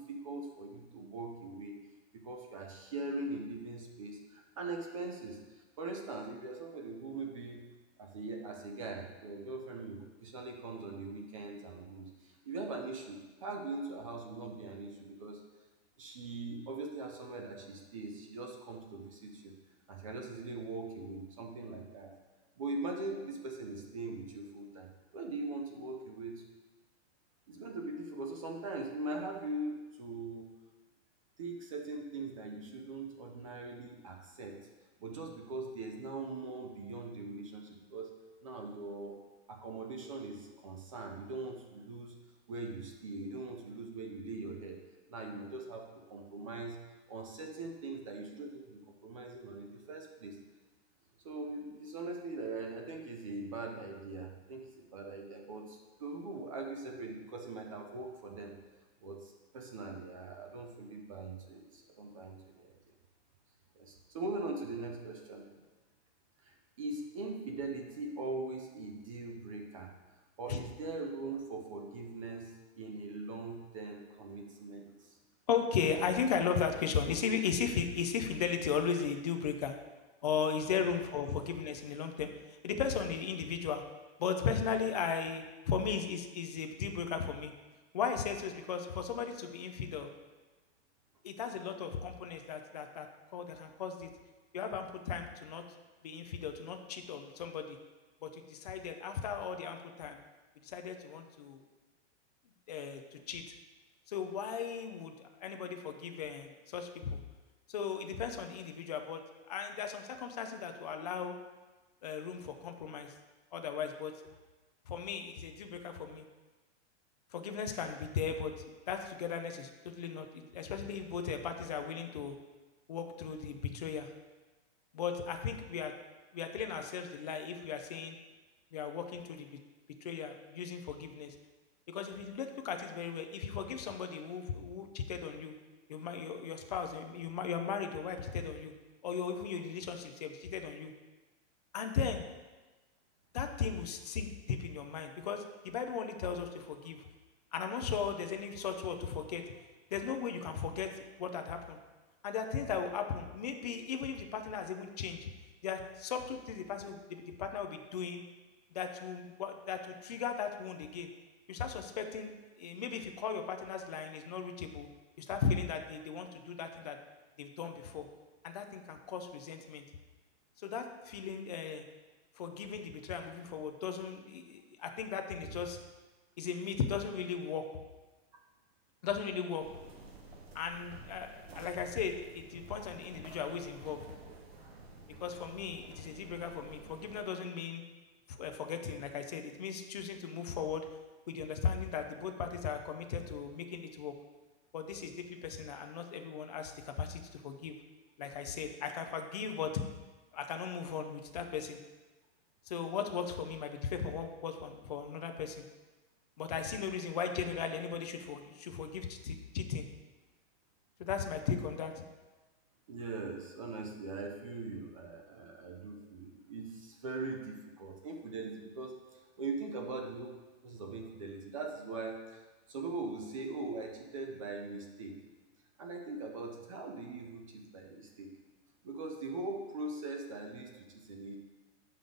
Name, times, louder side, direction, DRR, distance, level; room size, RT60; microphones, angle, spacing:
voice 1, 0.0-1.8 2.1-7.6 8.0-15.4 16.0-19.5 19.9-22.1 22.6-26.4 27.5-30.5 31.4-34.6 35.0-38.1 38.4-39.2 39.5-42.2 42.5-44.8 45.1-50.4 51.2-58.5 59.0-62.8 63.8-65.5 66.4-69.9 70.4-75.2 80.7-80.9 175.4-175.6 212.9-220.3 220.6-225.2 225.8-228.3 228.8-231.4, right 3 dB, 30° right, 3 dB, 0.5 m, -41 dB
voice 2, 75.5-79.7 80.2-83.8 84.2-87.5 87.9-90.1 91.2-93.1 93.3-94.1 94.5-95.6 96.0-97.8 98.2-100.2 100.6-101.6 102.7-103.5 104.1-107.2 107.7-109.2 109.5-111.4 112.0-113.1 113.5-114.1 114.9-116.2 117.3-122.4 122.9-124.1 124.9-125.9 126.3-128.2 128.7-129.6 130.0-131.4 131.9-135.5 135.9-138.7 139.0-140.9 141.7-142.2 143.3-147.0 147.5-149.4 149.9-150.9 151.2-151.8 152.2-155.3 155.6-158.2 158.7-161.1 161.5-162.3 162.6-164.9 165.2-167.0 167.4-168.1 168.4-169.8 170.6-171.8 172.4-175.8 176.4-177.7 179.0-179.6 180.5-184.0 185.2-187.8 188.3-190.8 191.3-194.1 194.7-197.8 198.2-199.8 200.3-201.8 202.7-205.6 206.4-209.9 211.0-212.0, left 7 dB, 35° left, 6 dB, 0.5 m, -37 dB
sound 1, 179.6-187.2, right 2 dB, 60° right, 1.3 m, -52 dB
8.2 x 5.3 x 3.8 m, 1.2 s
hypercardioid pair, 175°, 35 cm